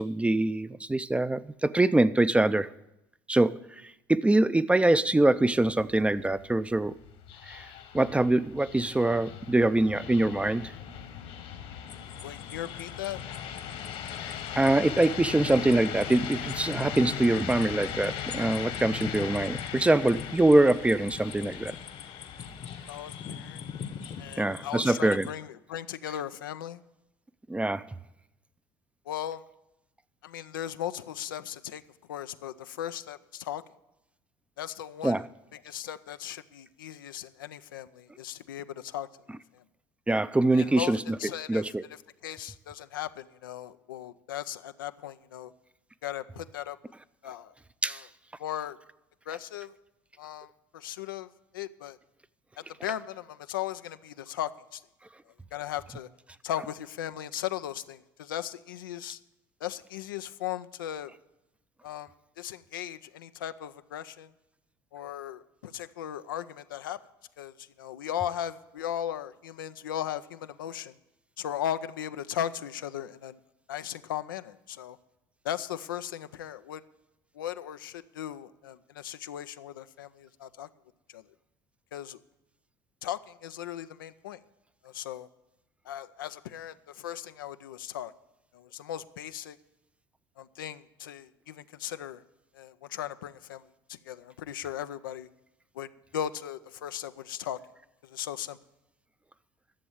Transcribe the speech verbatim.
the what's this the, the treatment to each other. So if you if I ask you a question something like that, so, so what have you what is uh, do you have in your in your mind? Wait, can you repeat that? Uh, if I question something like that, if, if it happens to your family like that, uh, what comes into your mind? For example, you were a parent, something like that. I was a parent, and Yeah, I as was a trying to parent. bring bring together a family. Yeah. Well, I mean, there's multiple steps to take, of course, but the first step is talking. That's the Yeah. one biggest step that should be easiest in any family is to be able to talk to their family. Yeah. And in Communication most, is the and, key. so, and That's if right. and if the case doesn't happen, you know, well, that's at that point, you know, you gotta put that up with uh, the more aggressive um, pursuit of it. But at the bare minimum, it's always gonna be the talking stage. You know, you gotta have to talk with your family and settle those things because that's the easiest. That's the easiest form to um, disengage any type of aggression or particular argument that happens because you know we all have we all are humans, we all have human emotion, so we're all going to be able to talk to each other in a nice and calm manner. So that's the first thing a parent would would or should do um, in a situation where their family is not talking with each other because talking is literally the main point. You know? So uh, as a parent, the first thing I would do is talk. You know, it's the most basic um, thing to even consider uh, when trying to bring a family together. I'm pretty sure everybody would go to the first step, which is talking, because it's so simple.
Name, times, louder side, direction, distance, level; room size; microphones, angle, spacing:
voice 1, 0.0-2.7 3.3-3.6 4.1-7.0 7.5-7.7 7.9-10.7 14.6-21.7 24.4-25.3 27.5-27.8 35.0-35.2 40.1-41.0 41.5-41.8 47.8-48.0, right 2 dB, 10° right, 0.5 m, -24 dB
sound 1, 5.4-24.3, left 9 dB, 65° left, 1.4 m, -39 dB
sound 2, 11.9-25.3, left 7 dB, 45° left, 0.9 m, -45 dB
voice 2, 12.2-13.2 22.9-23.6 24.2-26.8 29.1-29.4 30.2-31.8 32.1-33.6 34.6-35.2 35.5-39.6 40.5-41.6 41.9-45.5 46.0-46.8 47.2-47.5 47.9-48.1 48.4-48.8 49.3-49.7 50.2-52.0 52.6-54.8 55.5-56.1 56.4-59.2 59.6-61.1 61.8-62.1 62.4-64.3 64.9-67.0 67.4-70.9 71.4-73.4 73.7-75.0 75.4-76.8 77.3-80.7 81.1-81.2 81.9-82.2 83.0-84.4 84.8-85.3 85.9-88.1 88.5-89.6 90.4-92.2 92.5-93.6 93.9-95.3 95.7-97.6 98.0-98.6, left 11 dB, 85° left, 0.4 m, -37 dB
11.5 x 7.0 x 8.7 m
hypercardioid pair, 65°, 11 cm